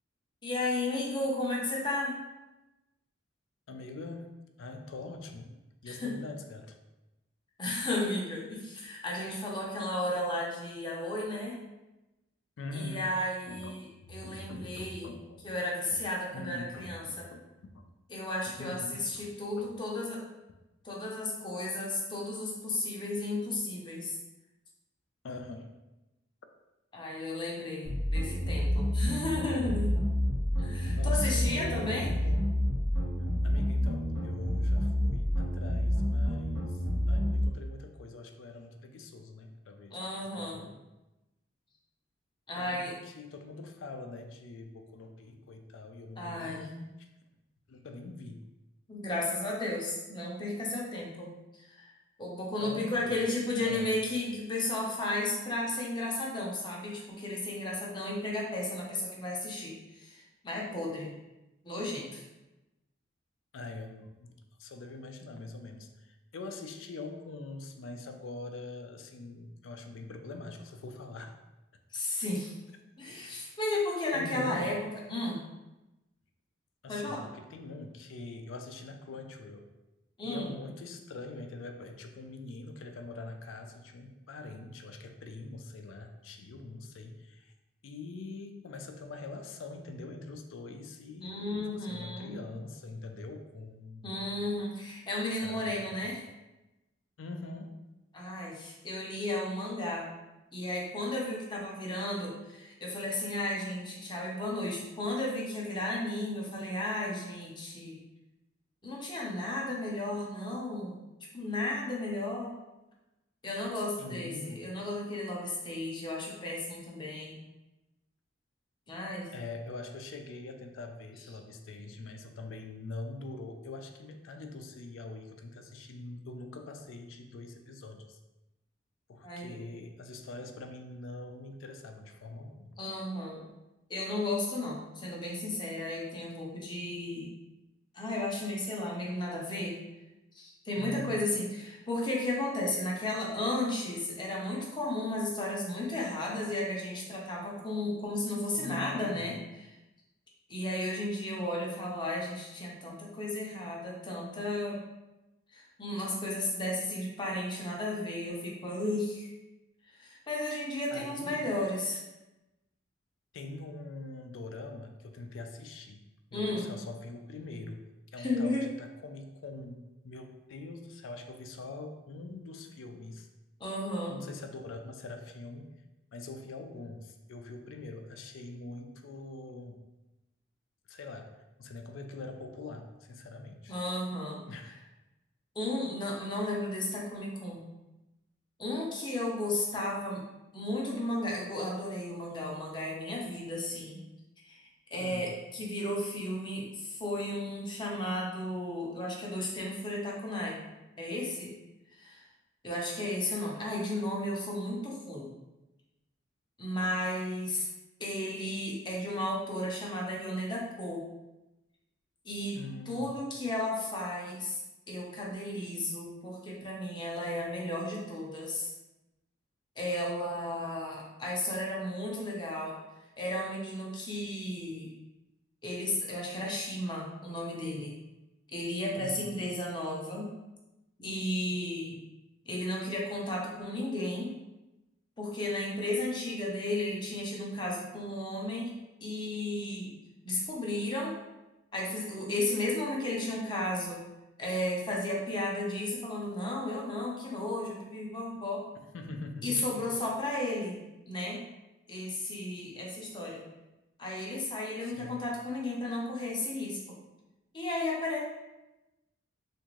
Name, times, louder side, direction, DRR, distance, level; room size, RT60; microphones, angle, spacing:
voice 1, 0.4-2.1 5.9-6.2 7.6-11.6 12.7-15.1 15.4-17.3 18.1-20.2 20.8-24.2 26.9-30.0 30.6-32.1 39.9-40.7 42.5-42.9 46.2-46.7 48.9-51.9 52.2-61.1 61.6-62.2 71.9-72.5 73.0-74.8 75.1-75.4 76.9-77.2 80.2-80.5 91.2-92.4 94.0-96.3 98.1-100.1 100.5-108.0 108.8-111.0 111.3-112.6 113.4-117.4 118.9-119.3 129.2-129.6 132.8-133.4 133.9-137.3 137.9-139.7 140.3-149.6 150.5-154.8 155.5-159.3 159.9-162.0 166.3-166.7 168.2-168.7 173.6-174.2 183.7-184.4 185.6-187.7 188.6-190.2 190.5-194.0 194.4-200.6 201.0-201.5 202.0-202.2 202.6-205.3 206.6-207.7 208.0-211.0 212.2-212.6 212.9-214.6 214.9-218.7 219.8-222.8 223.2-224.9 225.6-227.9 228.5-230.3 231.0-232.0 232.5-234.3 235.2-239.9 240.2-241.1 241.7-244.0 244.4-248.7 249.4-251.4 251.9-253.4 254.0-256.8 257.5-258.2, left 1 dB, 25° left, -2 dB, 0.6 m, -34 dB
voice 2, 3.7-4.3 4.6-6.8 12.6-13.1 13.5-13.7 14.1-15.4 15.9-16.0 16.3-17.8 18.4-19.7 25.2-25.7 31.0-32.5 33.4-36.8 37.1-40.1 40.3-40.8 42.6-46.9 47.7-48.4 52.6-53.2 53.6-53.9 63.5-64.3 64.6-71.4 74.1-74.7 76.8-79.7 80.2-87.5 87.8-94.4 95.4-96.2 97.2-97.7 114.0-114.6 119.3-128.2 129.1-132.7 140.8-141.2 148.6-149.3 160.9-161.5 163.3-166.0 166.3-167.8 168.1-173.3 174.0-175.7 176.1-179.8 180.9-183.7 184.4-184.8 195.0-195.3 212.6-213.1 229.0-229.4 248.9-249.7 254.9-255.2, left 3 dB, 85° left, 6 dB, 0.4 m, -43 dB
sound 1, 27.8-37.5, left 1 dB, 75° right, 0.9 m, -29 dB
3.5 x 2.5 x 3.1 m, 0.99 s
head